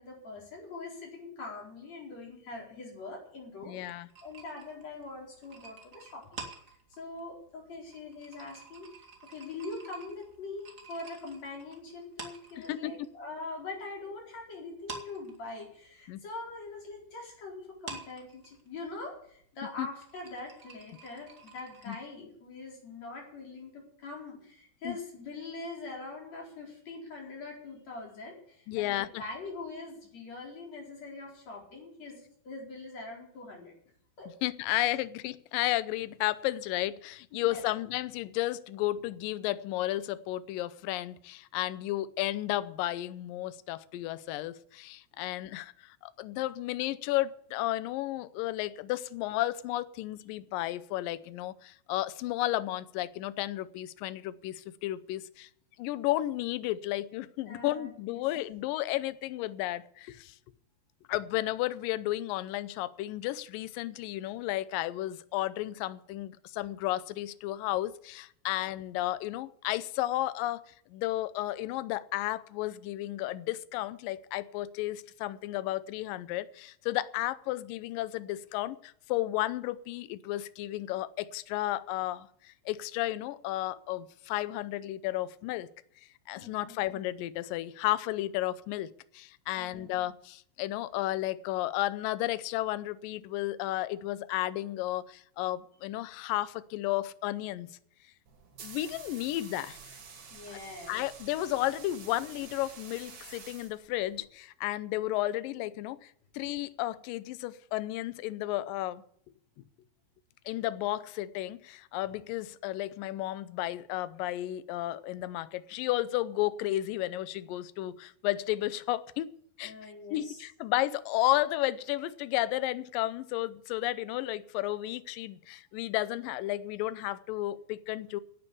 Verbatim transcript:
the person who is sitting calmly and doing her, his work in room, Yeah. and the other guy wants to go to the shopping. So, okay, she he's asking, okay, will you come with me for the companionship trip? He was like, uh, but I don't have anything to buy. So he was like, just come for companionship. You know, the after that later, the guy who is not willing to come, his bill is around uh, fifteen hundred or two thousand, and the Yeah. guy who is really necessary of shopping, his his bill is around two hundred. I agree. I agree. It happens, right? You Yes. sometimes you just go to give that moral support to your friend, and you end up buying more stuff to yourself. And the miniature, uh, you know, uh, like the small, small things we buy for, like, you know, uh, small amounts, like, you know, ten rupees, twenty rupees, fifty rupees. You don't need it. Like, you Uh, don't do yes. it, do anything with that. Uh, whenever we are doing online shopping, just recently, you know, like I was ordering something, some groceries to a house, and uh, you know, I saw uh, the uh, you know, the app was giving a discount. Like, I purchased something about three hundred, so the app was giving us a discount for one rupee. It was giving a extra uh, extra, you know, uh, of five hundred liter of milk. It's not five hundred liter, sorry, half a liter of milk. And uh, you know, uh, like uh, another extra one rupee, it will uh, it was adding uh, uh, you know, half a kilo of onions. We didn't need that. I Yes. There was already one liter of milk sitting in the fridge, and there were already, like, you know, three uh, kgs of onions in the uh, in the box sitting, uh, because uh, like my mom's buy uh, buy uh, in the market. She also go crazy whenever she goes to vegetable shopping. Uh, She yes. buys all the vegetables together and comes, so so that, you know, like for a week, she we doesn't have, like, we don't have to pick and choose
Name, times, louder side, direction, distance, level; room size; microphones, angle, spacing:
voice 1, 0.0-3.8 4.2-6.4 6.9-33.7 34.2-34.3 34.9-35.0 37.3-37.6 57.4-58.2 86.4-86.8 89.5-89.9 100.3-101.0 119.6-120.4, left 3 dB, 45° left, 5.4 m, -43 dB
voice 2, 3.6-4.1 12.6-13.0 16.1-16.2 19.8-19.9 21.9-22.0 24.8-25.0 28.7-29.2 34.4-55.5 55.8-60.4 61.1-85.7 86.3-97.7 98.6-99.8 100.9-109.0 110.5-119.3 119.6-119.7 120.1-128.2, left 15 dB, 75° left, 2.1 m, -33 dB
sound 1, 4.1-13.1 13.4-14.4 14.7-22.0, right 4 dB, 30° right, 1.7 m, -49 dB
sound 2, 98.3-104.3, right 6 dB, 70° right, 4.6 m, -49 dB
11.5 x 8.7 x 8.4 m
omnidirectional pair, 4.4 m